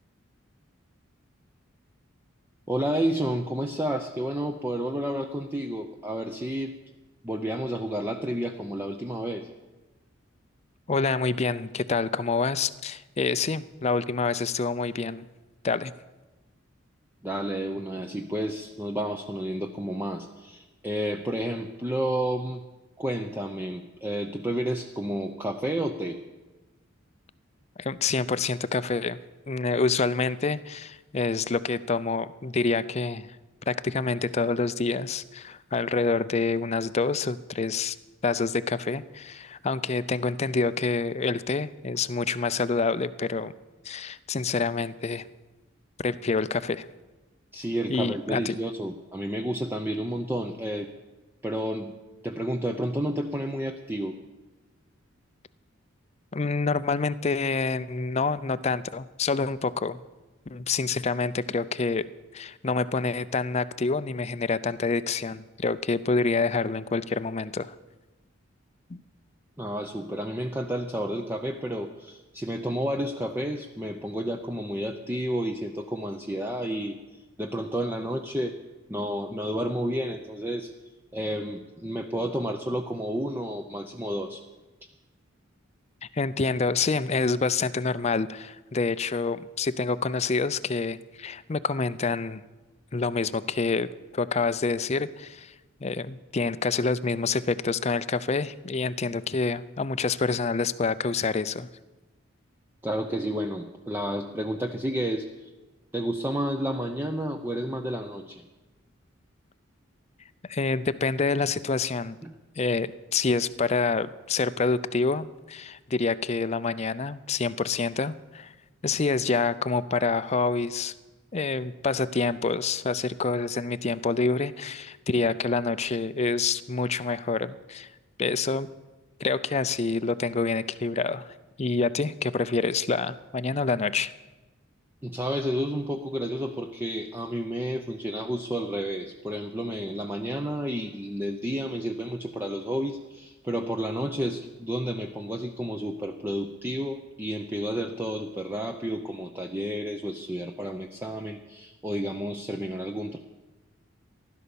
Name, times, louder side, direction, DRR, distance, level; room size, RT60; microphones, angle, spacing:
voice 1, 2.7-6.7 7.2-9.5 17.2-22.6 23.0-26.2 47.5-50.9 51.4-51.9 52.2-54.2 69.6-77.0 77.4-78.6 78.9-80.7 81.1-84.4 102.8-105.5 105.9-108.4 112.2-112.3 135.0-153.2, equal, 10° right, 4 dB, 0.6 m, -31 dB
voice 2, 10.9-15.3 15.6-15.9 27.8-29.2 29.5-33.3 33.7-38.0 38.2-43.5 43.8-45.2 46.0-46.9 47.9-48.5 56.3-60.0 60.5-62.1 62.3-67.7 68.9-69.0 86.1-92.4 92.9-93.9 94.1-95.5 95.8-101.7 110.4-112.2 112.6-118.5 118.8-120.9 121.3-127.9 128.2-128.7 129.2-134.1, left 4 dB, 30° left, 16 dB, 0.5 m, -27 dB
15.5 x 11.5 x 7.0 m, 1.2 s
head